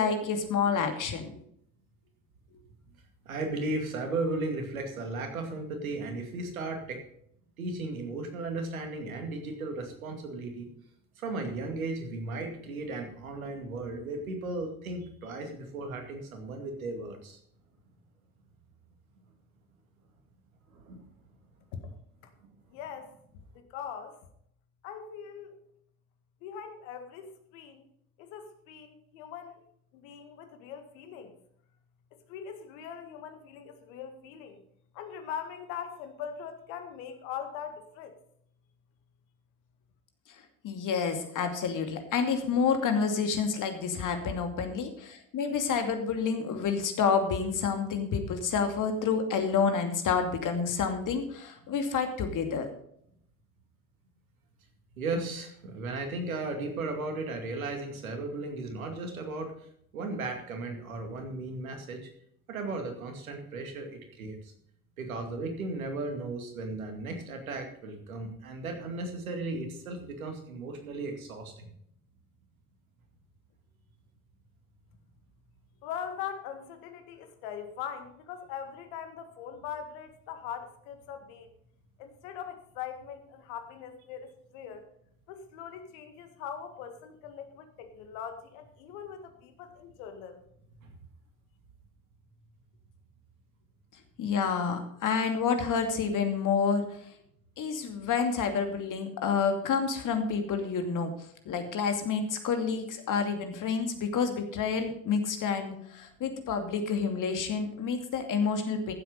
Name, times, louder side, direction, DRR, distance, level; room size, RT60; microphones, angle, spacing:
voice 1, 0.0-1.4 40.6-52.7 94.2-96.8 97.6-101.1 101.5-108.9, left 6 dB, 50° left, 6 dB, 2.5 m, -29 dB
voice 2, 3.3-7.0 7.6-10.7 11.2-17.4 20.7-21.0 55.0-59.5 59.9-62.1 62.5-64.5 65.0-71.7 90.8-90.9, right 2 dB, 85° right, 4 dB, 2.4 m, -35 dB
voice 3, 22.7-23.2 23.5-24.2 24.8-25.6 26.4-27.9 28.2-29.6 29.9-31.4 32.1-34.6 34.9-38.2 75.8-81.5 82.0-84.8 85.3-90.4, left 8 dB, 70° left, 7 dB, 2.0 m, -41 dB
14.5 x 7.9 x 5.3 m, 0.68 s
hypercardioid pair, 65°, 41 cm